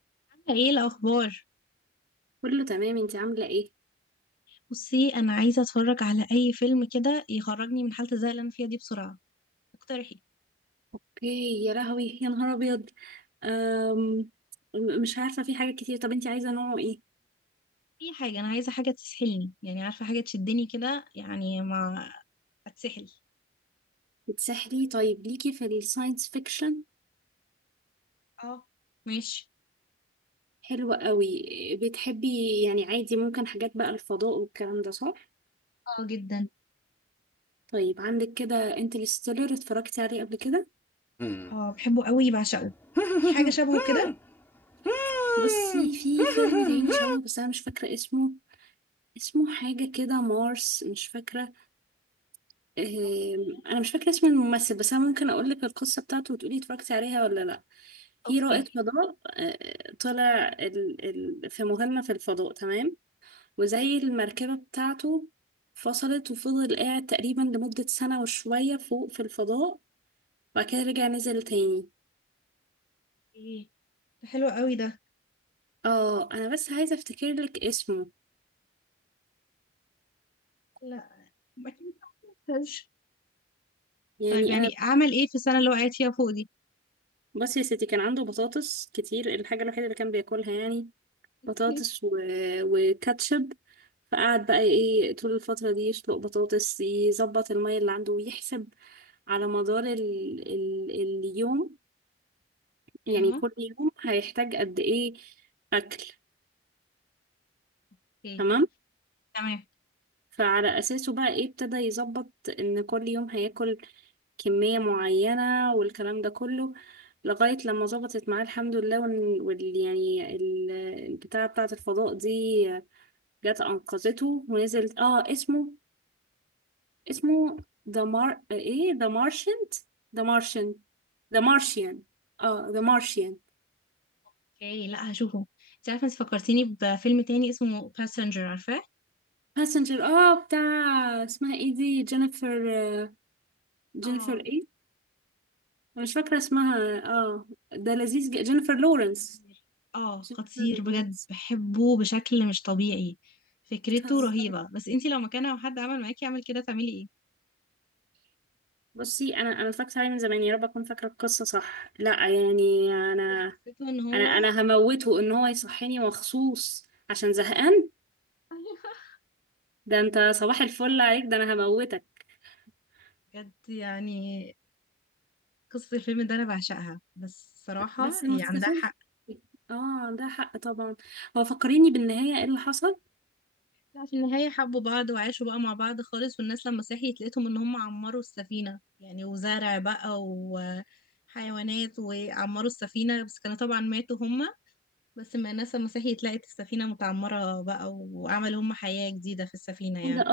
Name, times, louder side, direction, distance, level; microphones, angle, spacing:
voice 1, 0.5-1.4 4.7-9.2 9.9-10.2 18.0-22.2 22.8-23.1 28.4-28.6 29.1-29.4 35.9-36.5 41.5-42.7 43.2-44.1 58.2-58.6 73.3-73.7 74.2-75.0 80.8-81.1 81.6-82.8 84.3-86.5 91.7-91.8 103.1-103.4 108.2-108.4 109.3-109.6 134.6-135.5 135.8-138.9 144.0-144.4 149.9-153.1 153.7-157.1 163.8-164.5 168.5-169.2 173.3-174.5 175.7-177.3 177.7-178.9 183.9-190.8 191.3-194.5 195.2-200.2, left 2 dB, 55° left, 2.2 m, -29 dB
voice 2, 2.4-3.7 11.2-14.3 14.7-17.0 24.3-26.8 30.6-35.2 37.7-40.6 45.4-48.4 49.2-51.5 52.8-58.0 58.3-62.9 63.6-65.3 65.8-69.8 70.5-71.9 75.8-78.1 84.2-84.7 87.3-90.9 91.5-93.5 94.1-99.0 99.3-101.7 103.1-105.3 105.7-106.1 108.4-108.7 110.4-113.8 114.4-122.8 123.4-125.8 127.1-129.7 130.1-130.8 131.3-132.0 132.4-133.4 139.6-143.1 143.9-144.7 146.0-149.4 150.6-151.0 154.0-154.3 158.9-163.6 164.1-166.8 167.1-167.9 169.9-172.0 172.4-172.5 178.0-178.8 179.7-183.0 200.0-200.3, right 2 dB, 60° right, 4.1 m, -27 dB
sound 1, 41.2-41.5 43.0-44.1 44.9-45.9 46.2-47.2, left 1 dB, 15° left, 2.0 m, -26 dB
head